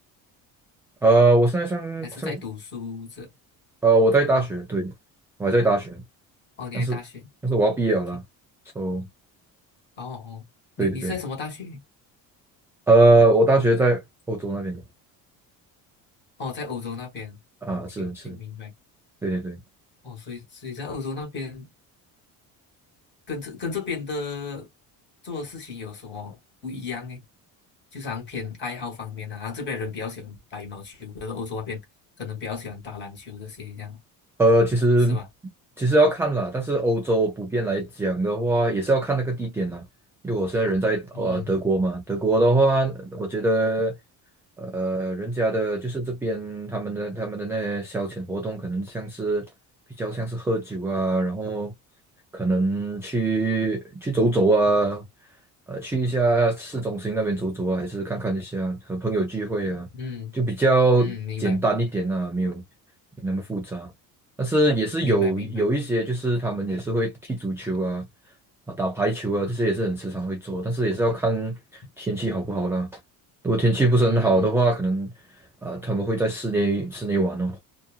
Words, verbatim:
呃，我现在上上还是在读书着？呃，我在大学，对，我还在大学，哦，你但是在大学？但是我要毕业了啦，so 哦哦，你对对对，你是在什么大学？呃，我大学在欧洲那边的，哦，在欧洲那边。啊，OK 是 OK，是，明白。对对对，哦，所以所以在欧洲那边跟这跟这边的做的事情有什么不一样呢？就是好像偏爱好方面啊，然后这边人比较喜欢打羽毛球，而欧洲那边可能比较喜欢打篮球这些这样，呃，其实是吧？其实要看啦，但是欧洲普遍来讲的话，也是要看那个地点啦。因为我现在人在呃德国嘛，德国的话，我觉得呃人家的就是这边他们的他们的那些消遣活动，可能像是比较像是喝酒啊，然后可能去去走走啊，呃去一下市中心那边走走啊，还是看看一下和朋友聚会啊，嗯就比较嗯，明白简单一点啊，没有那么复杂。但是也是明白有明白。有一些就是他们也是会踢足球啊，啊打排球啊，这些也是很时常会做，但是也是要看天气好不好啦。如果天气不是很好的嗯话，可能啊、他们会在室内室内玩哦。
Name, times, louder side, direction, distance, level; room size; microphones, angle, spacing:
voice 1, 1.0-2.3 3.8-4.9 5.4-6.0 6.7-7.0 7.4-8.2 8.8-9.1 10.8-11.1 12.9-14.0 14.3-14.8 17.6-18.4 19.2-19.6 34.4-35.2 35.8-39.8 40.2-43.9 44.6-49.5 50.0-51.7 52.3-55.0 55.7-59.9 60.3-61.1 61.4-62.6 63.2-63.9 64.4-68.1 68.7-72.9 73.4-75.1 75.6-77.6, right 2 dB, 5° right, 0.3 m, -23 dB
voice 2, 2.0-3.3 6.6-7.3 10.0-10.4 10.8-11.8 16.4-17.4 17.7-18.7 20.0-21.7 23.3-24.7 25.2-26.4 26.6-27.2 27.9-31.8 32.2-34.0 35.1-35.3 41.1-41.5 59.9-60.3 61.0-61.6 65.0-65.7 74.0-74.5, left 5 dB, 30° left, 1.4 m, -34 dB
2.7 x 2.4 x 2.4 m
cardioid pair, 175°, 37 cm